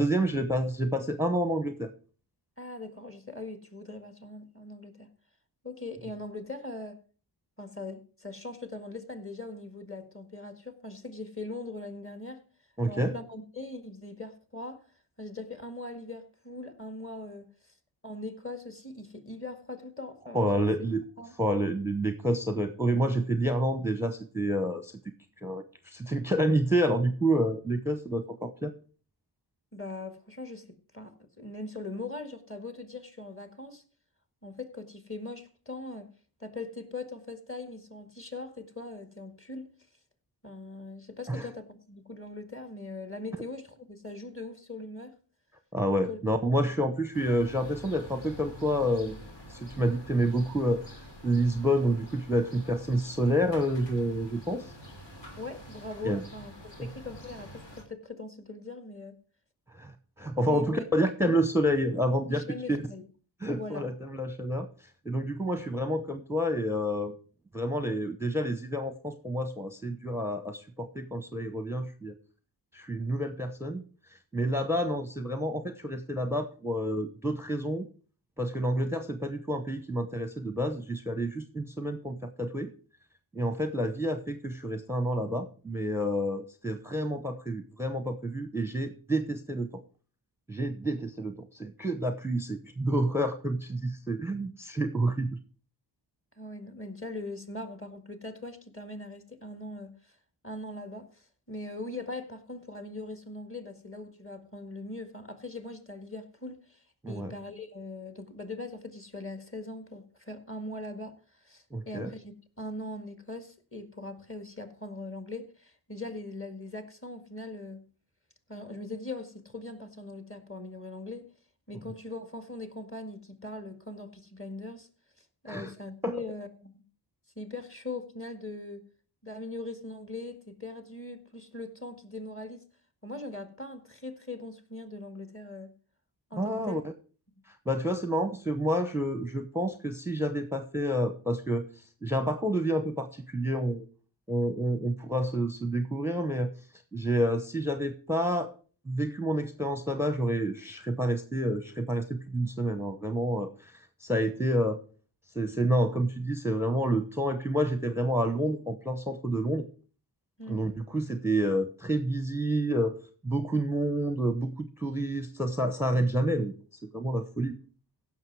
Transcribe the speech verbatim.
deuxième, j'ai pas j'ai passé un an en Angleterre. Ah d'accord, je sais ah oui, tu voudrais partir en en Angleterre. OK et en Angleterre, heu, enfin ça ça change totalement de l'Espagne déjà au niveau de la température. Enfin je sais que j'ai fait Londres l'année dernière, en OK. plein mois de mai, il faisait hyper froid. Enfin j'ai déjà fait un mois à Liverpool, un mois, heu, en Écosse aussi, il fait hyper froid tout le temps. Enfin Oh vraiment, il l'É fait l'É froid. oh l'É l'É l'Écosse, ça doit être horrible. Moi, j'ai fait l'Irlande déjà, c'était, heu, c'était qu'un c'était une calamité, alors du coup, heu, l'Écosse, ça doit être encore pire. Bah franchement, je sais enfin, même sur le moral, genre tu as beau te dire: «Je suis en vacances», en fait, quand il fait moche tout le temps, heu, tu appelles tes potes en FaceTime, ils sont en t-shirt et toi, heu, tu es en pull. Enfin, je sais pas ce que toi tu as pensé du coup de l'Angleterre, mais heu, la météo, je trouve que ça joue de ouf sur l'humeur, Ah ouais, sur le non, moi, je suis en plus, je suis, heu, j'ai l'impression d'être un peu comme toi, heu, parce que tu m'as dit que tu aimais beaucoup, heu, Lisbonne, donc du coup, tu vas être une personne solaire, heu, je je pense? Ouais, bravo, Et enfin, ça s'écrit comme ça, après c'est peut-être prétentieux de le dire, mais heu, Enfin, en mais tout cas, on ouais. va dire que tu aimes le soleil avant de dire que J'aime le tu es soleil. voilà, Voilà. tu aimes la chaleur et donc du coup, moi, je suis vraiment comme toi et heu, vraiment les déjà les hivers en France pour moi sont assez durs à à supporter. Quand le soleil revient, je suis, heu, je suis une nouvelle personne. Mais là-bas, non, c'est vraiment en fait, je suis resté là-bas pour, heu, d'autres raisons, parce que l'Angleterre, c'est pas du tout un pays qui m'intéressait de base. J'y suis allé juste une semaine pour me faire tatouer et en fait, la vie a fait que je suis resté un an là-bas, mais heu, c'était vraiment pas prévu, vraiment pas prévu et j'ai détesté le temps. J'ai détesté le temps. C'est que de la pluie, c'est une horreur comme tu dis, c'est c'est horrible. Ah ouais, non, mais déjà le c'est marrant par contre le tatouage qui t'amène à rester un an, heu, un an là-bas. Mais heu, oui, après par contre pour améliorer son anglais, bah, c'est là où tu vas apprendre le mieux. Enfin après j'ai moi j'étais à Liverpool et ils Ouais, parlaient, heu, donc bah, de base en fait j'y suis allée à seize ans pour faire un mois là-bas et après OK. j'ai fait un an en Écosse et pour après aussi apprendre l'anglais. Déjà les la les accents au final, heu, enfin je m'étais dit: «Oh c'est trop bien de partir en Angleterre pour améliorer l'anglais», mais quand Mmh tu vas au fin fond des campagnes et qu'ils parlent comme dans Peaky Blinders, heu, c'est assez, heu c'est hyper chaud au final de d'améliorer son anglais, tu es perdu, plus le temps qui démoralise. Bon, moi, je garde pas un très, très bon souvenir de l'Angleterre, heu, en tant que Ah telle. ouais. Bah, tu vois, c'est marrant parce que moi, je je pense que si j'avais pas fait, heu, parce que j'ai un parcours de vie un peu particulier, on on on on pourra se se découvrir, mais j'ai, heu, si j'avais pas vécu mon expérience là-bas, j'aurais je serais pas resté, heu, je serais pas resté plus d'une semaine, hein. Vraiment, heu, ça a été, heu, c'est c'est non, comme tu dis, c'est vraiment le temps et puis moi, j'étais vraiment à Londres, en plein centre de Londres. Mmh. Donc du coup, c'était, heu, très busy, heu, beaucoup de monde, heu, beaucoup de touristes, ça ça ça arrête jamais Londres. C'est vraiment la folie.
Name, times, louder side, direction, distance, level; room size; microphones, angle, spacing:
voice 1, 0.0-1.9 12.8-13.1 20.3-21.0 21.4-24.9 25.4-28.7 41.3-41.5 45.7-49.1 49.5-54.7 56.0-56.2 56.8-56.9 59.7-59.9 60.2-62.8 63.4-64.7 65.0-67.1 67.5-72.1 72.7-73.8 74.3-77.8 78.4-82.7 83.3-89.8 90.5-95.3 107.0-107.3 111.7-112.1 125.5-125.7 126.0-126.2 136.4-136.8 137.7-141.7 142.0-143.8 144.3-146.5 146.9-148.5 148.9-153.7 154.0-154.8 155.3-159.6 160.5-167.5, right 1 dB, 5° right, 0.8 m, -29 dB
voice 2, 2.6-5.1 5.6-7.0 7.6-12.4 12.9-14.8 15.2-17.5 18.0-20.9 21.2-21.4 29.7-33.8 34.4-36.1 36.4-39.7 40.4-45.1 46.1-46.2 46.5-46.7 55.4-59.2 60.4-60.9 62.3-63.1 63.5-63.9 96.4-100.0 100.4-106.8 107.1-111.1 111.4-117.8 118.5-121.3 121.7-124.9 125.4-126.7 127.4-128.9 129.2-132.7 133.0-135.7 136.3-136.8 160.4-160.6, left 2 dB, 25° left, 1.9 m, -41 dB
sound 1, 47.1-57.8, equal, 65° left, 3.0 m, -47 dB
16.0 x 6.0 x 4.7 m
wide cardioid pair, 70°, 48 cm